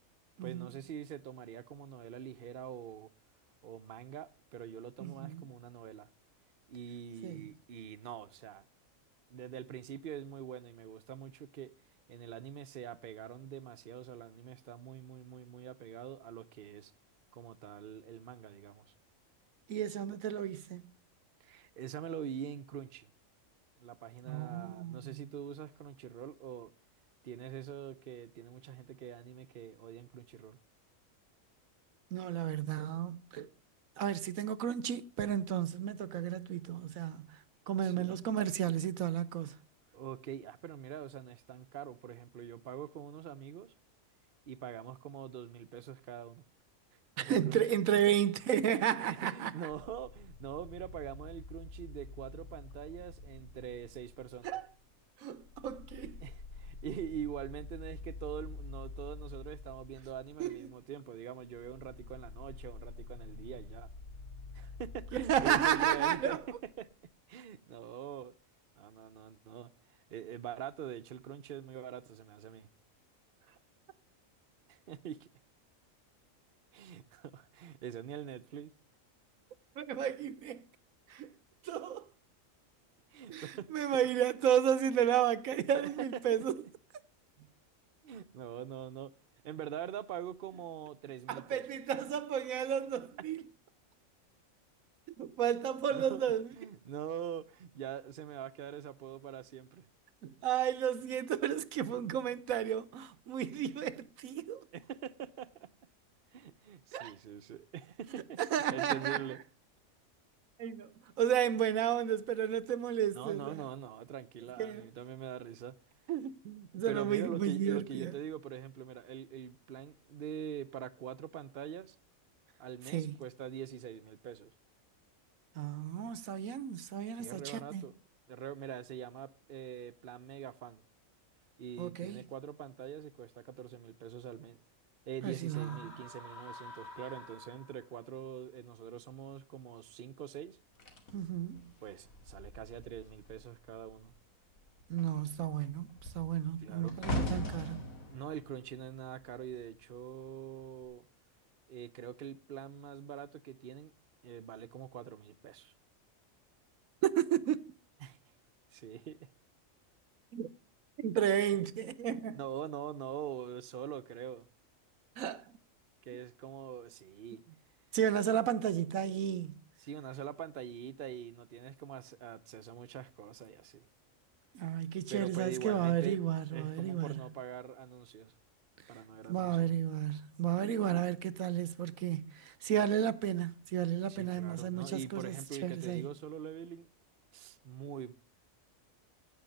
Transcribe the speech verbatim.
Pues no Ujú, sé si se tomaría como novela ligera o, o manga, pero yo lo tomo más ujú. como una novela. Y, Sí. y no, o sea, desde el principio es muy bueno y me gusta mucho que en el anime se apegaron demasiado, o sea, el anime está muy, muy, muy, muy apegado a lo que es como tal el manga, digamos. ¿Y ese dónde te lo viste? Esa me lo vi en Crunchy, la página, no sé Oh. si tú usas Crunchyroll o tienes eso que tiene mucha gente que anime que odian Crunchyroll. No, la verdad. A ver, sí tengo Crunchy, pero entonces me toca gratuito. O sea, comerme los Sí. comerciales y toda la cosa. Ok, ah, pero mira, o sea, no es tan caro. Por ejemplo, yo pago con unos amigos y pagamos como dos mil pesos cada uno por Entre, Crunchy. entre veinte. No, no, mira, pagamos el Crunchy de cuatro pantallas entre seis personas. Ok. Y igualmente no es que todo el- no todos nosotros estamos viendo anime al mismo tiempo. Digamos, yo veo un ratico en la noche, un ratico en el día y ya. Es simplemente. Claro. No, no, no, no, no. Es, es barato, de hecho el Crunchy es muy barato, se me hace a mí. Eso ni el Netflix. Me imaginé todo. Me imaginé a todos haciendo la vaca y a dos mil pesos. No, no, no. En verdad, verdad, pago como tres mil pesos. Apetitoso ponía los dos mil. Falta por los dos mil. No, ya se me va a quedar ese apodo para siempre. Ay, lo siento, pero es que fue un comentario muy divertido. Sí, sí, sí. Entendible. Ay, no. O sea, en buena onda, espero no te No, molestes. O no, sea, no, no, es tranquila, a mí que también me da risa. Pero suena muy, mira lo muy que, lo que yo te divertido. digo, por ejemplo, mira, el, el plan de para cuatro pantallas al mes Sí. cuesta dieciséis mil pesos. Ah, está bien, está bien, Sí, es está re chévere. barato. Es re- mira, se llama eh, Plan Mega Fan y Ok. tiene cuatro pantallas y cuesta catorce mil pesos al mes. Eh, Pues dieciséis mil, no. quince mil novecientos, claro, entonces entre cuatro, eh, nosotros somos como cinco o seis, Ujú. pues sale casi a tres mil pesos cada uno. No, está bueno, está bueno, no me Claro. parece tan caro. No, el Crunchy no es nada caro y de hecho eh, creo que el plan más barato que tienen eh, vale como cuatro mil pesos. Sí. Entre veinte. No, no, no, solo creo. Que es como, sí, Sí, una sola pantallita ahí. sí, una sola pantallita y no tienes como ac- acceso a muchas cosas y así. Ay, qué Pero chévere, pues ¿sabes qué? Va a igualmente averiguar, va a es como por averiguar. no pagar anuncios, para no ver Va a anuncios. averiguar, va a averiguar a ver qué tal es, porque si vale la pena, si vale la Sí, pena, además claro, hay ¿no? muchas Y por cosas ejemplo, y que chéveres te digo ahí. Solo Leveling, muy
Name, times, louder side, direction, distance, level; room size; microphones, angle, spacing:
voice 1, 0.4-3.1 3.6-6.1 6.7-8.6 9.3-11.7 12.1-16.9 17.3-18.9 21.4-23.1 23.8-26.7 27.2-30.6 37.8-38.2 39.9-43.7 44.5-46.4 47.2-47.6 49.1-54.5 56.2-63.9 64.5-66.4 66.8-66.9 67.3-68.3 68.8-69.7 70.1-72.7 74.7-75.3 76.7-78.7 83.1-84.0 85.8-86.2 88.0-89.1 89.4-91.7 95.7-96.2 96.5-99.9 104.7-105.7 106.3-108.4 108.7-109.4 113.1-115.8 116.9-122.0 122.6-124.5 127.1-127.9 128.3-130.8 131.6-134.6 135.1-140.6 141.8-144.1 146.6-147.0 148.1-151.1 151.7-153.9 154.2-155.7 158.0-158.2 158.7-159.2 162.3-164.5 166.1-167.4 169.8-173.9 175.1-176.2 176.5-178.3 178.9-179.7 184.1-186.9 187.3-188.1, right 10 dB, 50° right, 0.8 m, -44 dB
voice 2, 5.0-5.4 7.2-7.4 19.7-20.9 24.3-25.2 32.1-33.5 34.0-37.4 37.7-39.5 47.2-49.5 54.4-54.6 55.2-56.2 60.4-60.6 65.1-66.4 79.8-80.6 81.1-81.3 81.6-82.1 83.3-86.5 91.3-93.4 95.2-96.5 100.2-104.6 106.9-107.1 108.4-109.2 110.6-113.6 114.6-114.9 116.1-118.1 122.9-123.1 125.6-127.9 131.8-132.2 135.2-135.9 141.1-141.7 144.9-147.8 157.0-157.7 160.3-160.5 161.0-162.4 165.2-165.5 167.9-169.6 174.5-177.2 179.3-186.1, right 10 dB, 80° right, 1.2 m, -33 dB
sound 1, 49.7-54.9 55.4-66.9, left 3 dB, 65° left, 1.2 m, -48 dB
sound 2, 135.4-138.0, left 2 dB, 50° left, 3.9 m, -50 dB
sound 3, 140.8-143.5 143.8-144.2 144.5-149.8 150.6-150.8, equal, 90° left, 2.6 m, -41 dB
10.5 x 8.5 x 5.2 m
omnidirectional pair, 1.4 m